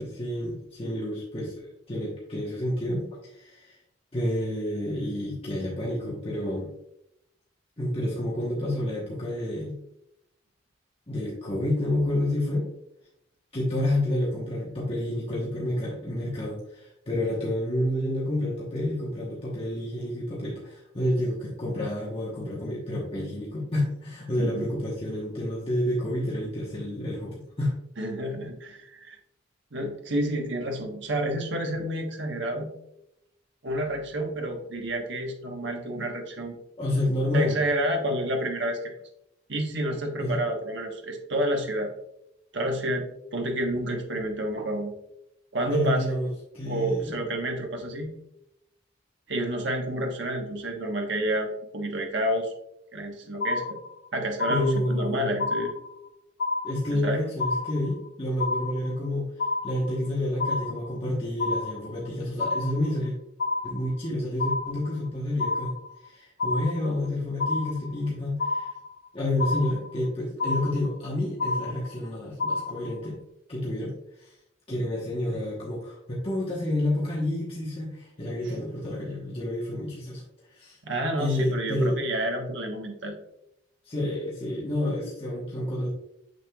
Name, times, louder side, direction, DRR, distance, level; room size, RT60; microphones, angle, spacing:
voice 1, 0.0-3.8 4.1-6.7 7.8-9.8 11.1-12.7 13.5-27.7 36.8-37.6 40.2-40.4 45.7-46.3 46.5-47.1 54.5-55.4 56.6-59.3 59.6-63.1 63.6-65.7 66.0-68.7 69.1-73.2 73.5-74.4 74.7-80.2 80.5-80.8 81.1-82.0 83.8-85.9, left 1 dB, 30° left, -5 dB, 1.1 m, -29 dB
voice 2, 24.4-24.7 28.0-29.2 29.7-32.7 33.6-36.5 37.3-38.9 39.5-41.9 42.5-43.0 43.3-44.9 45.5-46.0 46.6-48.1 49.3-52.5 52.9-53.8 54.1-55.7 56.9-57.2 80.8-83.2, right 1 dB, 65° right, 2 dB, 1.1 m, -29 dB
sound 1, 53.4-54.1 54.4-55.1 55.4-56.1 56.4-57.1 57.4-58.1 58.4-59.1 59.4-60.1 60.4-61.1 61.4-62.1 62.4-63.1 63.4-64.1 64.4-65.1 65.4-66.1 66.4-67.1 67.4-68.1 68.4-69.1 69.4-70.1 70.4-71.1 71.4-72.1 72.4-73.1, left 3 dB, 75° left, 0.7 m, -30 dB
6.6 x 6.4 x 2.3 m, 0.82 s
head